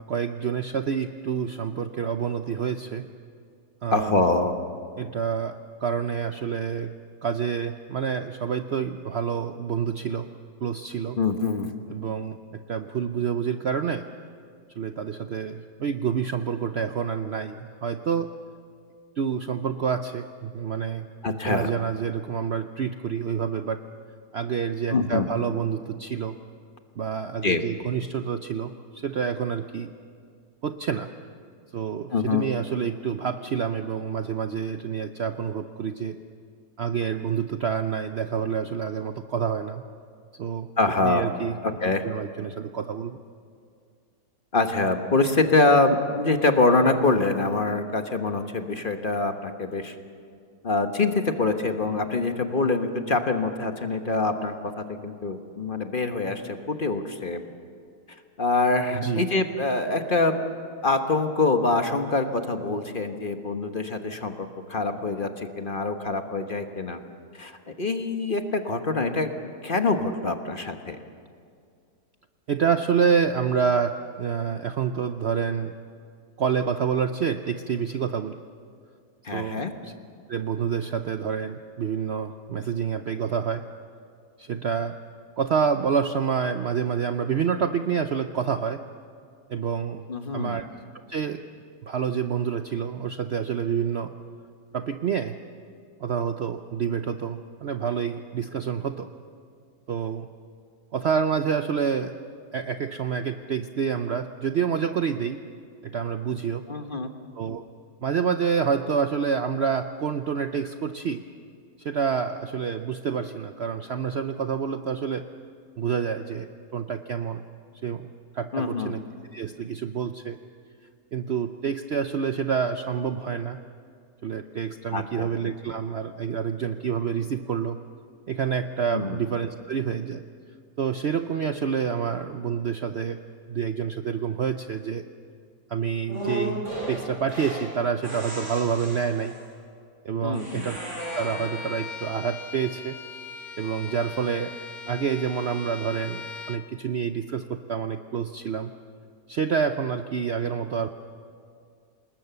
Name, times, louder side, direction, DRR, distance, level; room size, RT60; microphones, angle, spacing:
voice 1, 0.1-3.1 3.8-4.3 5.0-5.5 5.8-6.9 7.2-10.3 10.6-11.2 11.9-14.1 14.8-18.3 19.2-23.8 24.3-26.4 27.0-29.9 30.6-31.1 31.7-36.2 36.8-39.8 40.4-40.7 41.0-41.6 42.0-43.2 58.9-59.3 72.5-75.7 76.4-78.4 79.3-79.9 80.3-83.6 84.4-84.9 85.4-88.8 89.5-90.1 90.3-90.7 91.1-91.4 91.8-94.1 94.7-95.4 96.0-99.1 99.9-100.3 100.9-102.1 102.5-105.4 105.8-106.7 107.3-107.6 108.0-111.2 111.8-115.3 115.8-117.4 117.8-119.0 119.3-120.4 121.1-123.6 124.2-127.8 128.3-130.2 130.8-133.2 133.5-135.0 135.7-139.3 140.0-140.8 141.2-143.0 143.6-144.5 144.9-148.7 149.3-150.9, right 7 dB, 85° right, 8 dB, 0.5 m, -28 dB
voice 2, 3.9-4.5 11.2-11.7 21.2-21.7 24.9-25.3 27.4-27.6 32.1-32.5 40.8-41.3 41.6-42.0 44.5-49.9 50.6-57.4 58.4-60.4 60.8-67.0 67.3-69.3 69.6-71.0 79.2-79.7 90.1-90.6 106.7-107.1 118.5-118.9 124.9-125.3 128.9-129.2 140.2-140.7, left 3 dB, 35° left, 6 dB, 1.1 m, -25 dB
sound 1, 136.1-137.7 138.0-139.5 140.3-141.7, equal, 40° right, 7.9 m, -34 dB
Bowed string instrument, 141.0-146.7, left 5 dB, 55° left, 1.4 m, -40 dB
27.0 x 20.0 x 6.8 m, 2.2 s
omnidirectional pair, 2.0 m